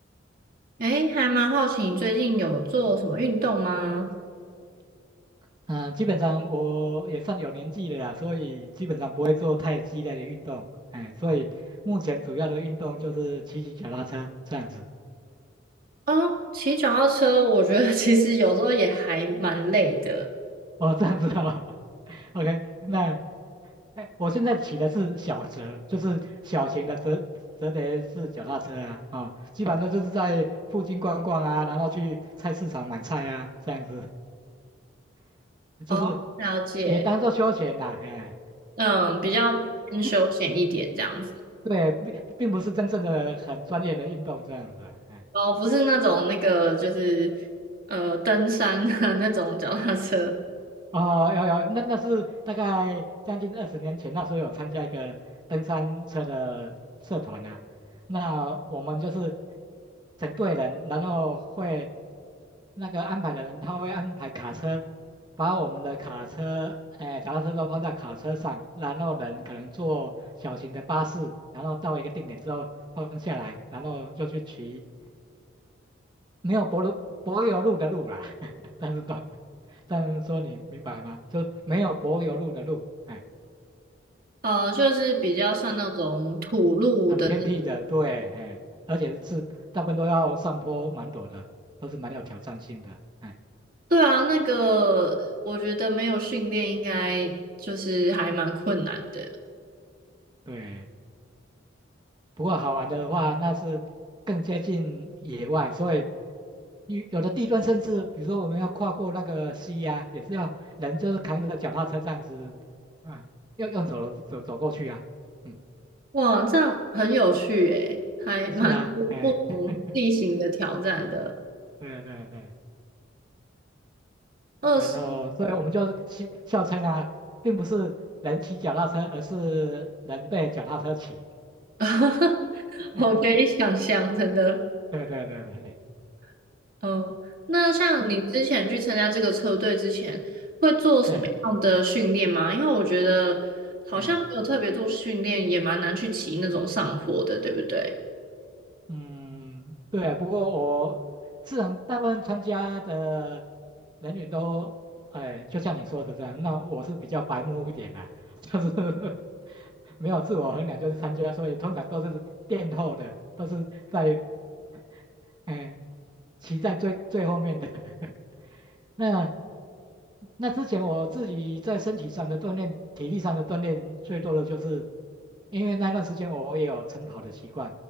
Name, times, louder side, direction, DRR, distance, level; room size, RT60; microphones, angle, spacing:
voice 1, 0.8-4.1 16.1-20.3 35.9-36.1 36.4-37.0 38.8-39.6 39.9-41.2 45.3-47.3 47.9-50.3 84.4-87.3 93.9-95.2 95.4-97.3 97.6-99.2 116.1-121.3 124.6-125.0 131.8-134.6 136.8-137.1 137.5-140.2 140.6-143.4 143.9-147.9, right 2 dB, 45° right, -1 dB, 1.7 m, -24 dB
voice 2, 5.7-10.6 10.9-11.4 11.8-14.8 20.8-21.6 22.1-23.2 24.0-27.2 27.6-29.3 29.5-30.5 30.7-34.1 35.9-36.1 36.8-38.3 40.0-40.1 41.6-45.2 50.9-55.1 55.5-56.7 57.0-57.6 58.1-59.3 60.2-61.9 62.8-64.8 65.4-70.1 70.4-72.7 73.0-74.8 76.4-76.9 77.3-78.5 78.8-79.2 79.9-82.8 83.1-83.2 87.1-88.6 88.9-89.4 89.7-91.4 91.8-93.0 93.2-93.3 100.5-100.8 102.4-103.8 104.3-106.0 106.9-110.5 110.8-112.5 113.0-113.3 113.6-115.0 115.4-115.5 118.6-119.3 119.7-119.8 121.8-122.5 124.8-127.1 127.4-127.9 128.2-131.2 134.9-135.7 138.0-138.1 141.1-141.2 143.9-144.1 148.9-151.0 151.5-153.4 154.0-154.7 155.1-158.1 158.4-159.1 159.5-162.2 162.5-163.1 163.4-164.2 165.5-165.7 166.4-168.1 169.0-169.3 170.4-174.8 175.5-177.7, right 1 dB, 25° right, 1 dB, 0.8 m, -29 dB
26.0 x 19.5 x 2.2 m, 2.4 s
head